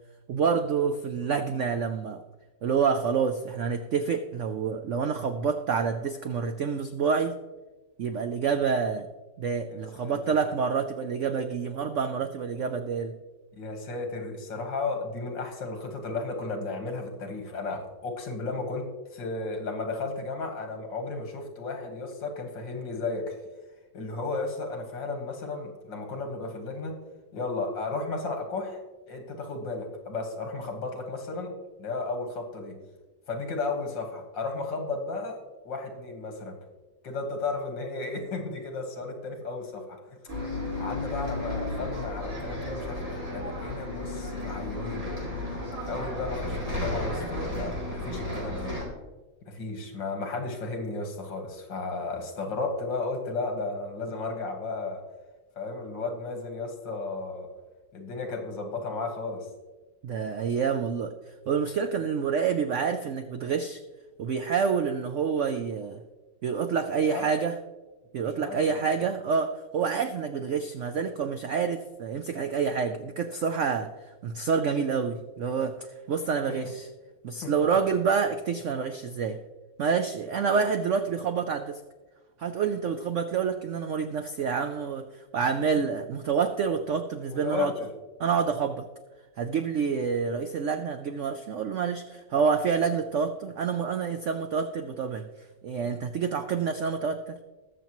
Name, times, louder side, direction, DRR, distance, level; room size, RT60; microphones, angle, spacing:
voice 1, 0.3-2.2 2.6-7.4 8.0-9.1 9.4-13.2 60.0-61.1 61.5-63.8 64.2-66.0 66.4-67.6 68.1-73.9 74.2-75.8 76.1-76.9 77.2-79.4 79.8-81.8 82.4-85.1 85.3-87.7 88.2-88.9 89.4-95.3 95.6-97.4, right 6 dB, 80° right, 7 dB, 0.6 m, -28 dB
voice 2, 9.7-10.4 13.6-18.9 19.1-23.4 23.9-27.0 27.3-28.8 29.1-31.5 31.8-32.8 33.3-35.4 35.6-36.6 37.0-40.0 40.8-45.1 45.9-48.7 49.5-55.0 55.6-57.5 57.9-59.5 67.1-67.3 68.4-68.9 76.5-76.6 77.4-77.5 87.3-87.9, left 3 dB, 80° left, 4 dB, 2.3 m, -34 dB
Bus, 40.3-48.8, left 1 dB, 20° right, 2.9 m, -33 dB
20.5 x 6.9 x 3.0 m, 1.2 s
omnidirectional pair, 2.0 m